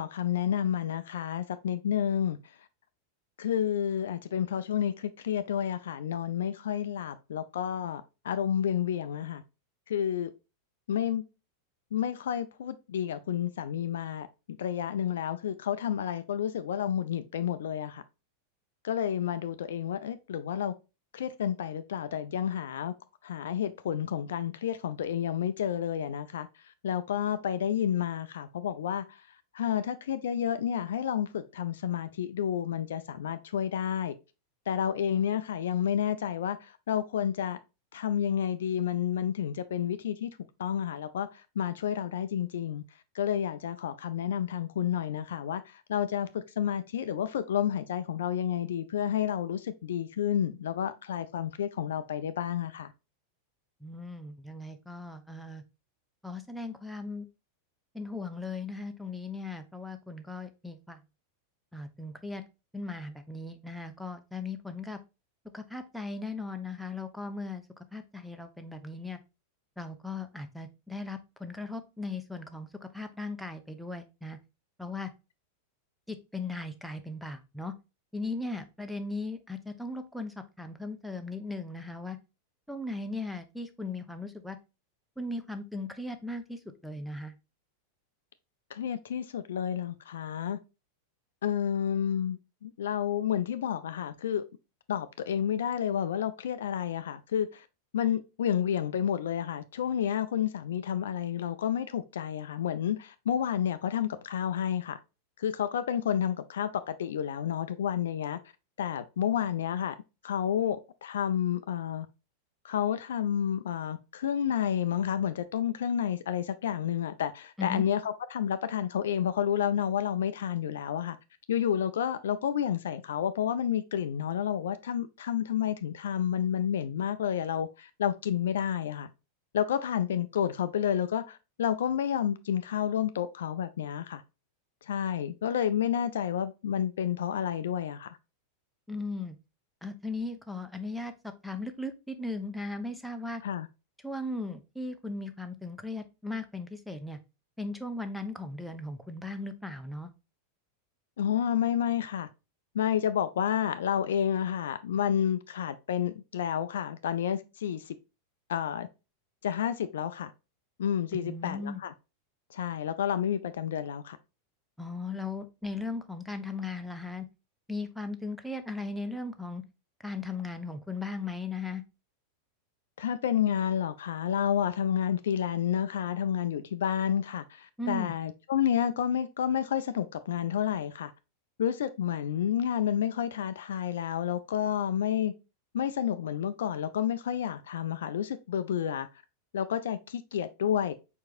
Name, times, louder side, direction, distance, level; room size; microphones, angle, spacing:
voice 1, 0.0-2.4 3.4-9.4 9.9-10.3 10.9-11.2 11.9-18.0 18.8-20.7 21.1-22.9 23.2-26.5 26.8-29.2 29.5-34.2 34.7-37.6 37.9-40.3 40.6-42.8 43.1-52.9 88.7-90.6 91.4-94.4 94.9-97.7 97.9-105.0 105.4-108.4 108.8-110.0 110.2-112.1 112.6-121.2 121.5-129.1 129.5-134.2 134.9-138.2 143.4-143.7 151.2-152.3 152.7-157.9 158.5-158.9 159.4-160.3 160.8-161.9 162.5-164.2 173.0-181.1 181.6-185.3 185.7-189.1 189.5-190.9, left 9 dB, 60° left, 0.4 m, -30 dB
voice 2, 53.8-55.6 56.2-57.3 57.9-61.0 61.7-62.4 62.7-65.0 65.5-67.6 67.9-69.2 69.8-74.4 74.8-75.1 76.1-77.7 78.1-82.2 82.7-84.6 85.2-87.3 117.6-117.8 138.9-139.3 139.8-143.4 144.0-147.2 147.6-150.1 161.1-161.8 164.8-167.3 167.7-169.6 170.0-171.8 177.8-178.1, left 3 dB, ahead, 0.7 m, -37 dB
4.6 x 4.6 x 2.4 m
figure-of-eight pair, 90°, 0 cm